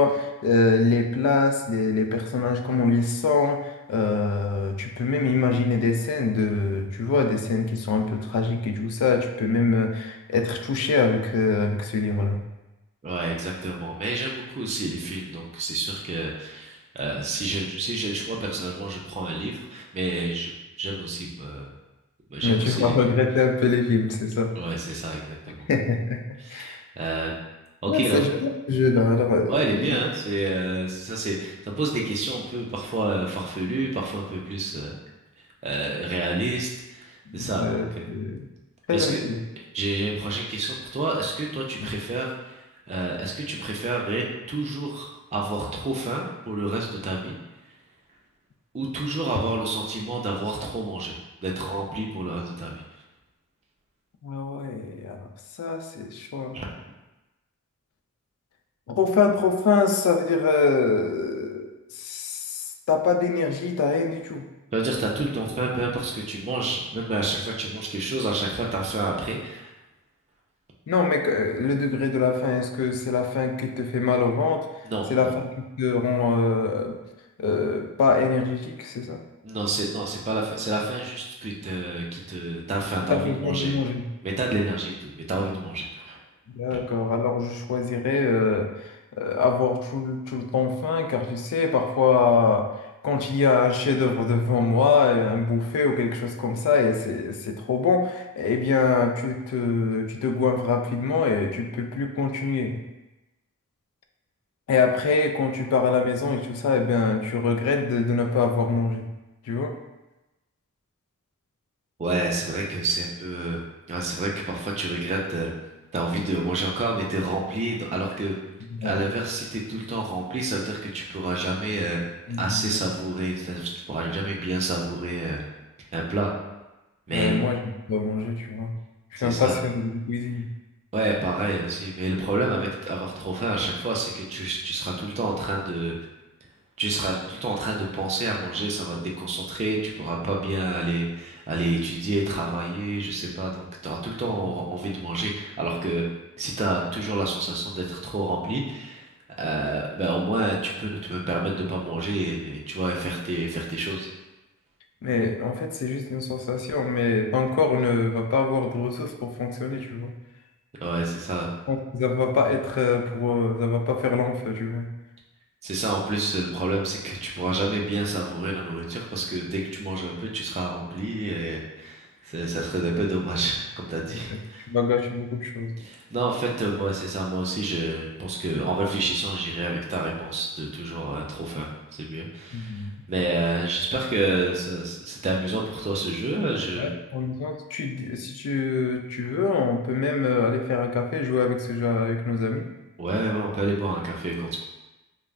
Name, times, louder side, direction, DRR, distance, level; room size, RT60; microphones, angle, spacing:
voice 1, 0.0-12.4 22.4-24.5 25.7-26.2 26.5-26.8 27.9-30.0 37.3-38.4 38.9-39.4 54.2-55.3 55.6-56.6 58.9-61.7 62.0-62.6 62.9-64.5 70.9-74.7 75.1-77.0 77.4-79.2 83.1-84.0 86.5-88.9 89.2-92.7 93.0-102.8 104.7-109.1 109.5-109.7 118.8-119.1 122.3-122.8 127.1-127.6 127.9-128.7 129.1-130.5 155.0-160.1 161.7-164.9 174.7-175.7 182.5-182.9 186.8-192.7, left 4 dB, 90° left, 7 dB, 0.3 m, -24 dB
voice 2, 13.0-20.5 20.8-21.7 22.3-22.9 24.6-25.7 26.4-27.4 27.8-28.2 29.5-34.9 35.6-38.1 38.9-39.2 39.6-42.6 42.9-47.4 48.7-52.8 56.5-56.7 64.7-69.7 74.8-75.3 79.4-83.8 84.2-86.2 86.7-86.8 112.0-113.6 113.9-115.5 115.9-118.3 118.8-122.1 122.4-125.4 125.9-126.3 127.1-127.4 129.2-129.6 130.9-136.0 136.8-146.0 146.4-149.0 149.4-154.1 160.8-161.5 165.6-174.7 175.8-186.9 193.0-194.6, right 2 dB, 30° right, -1 dB, 0.4 m, -29 dB
2.4 x 2.0 x 3.2 m, 1.0 s
head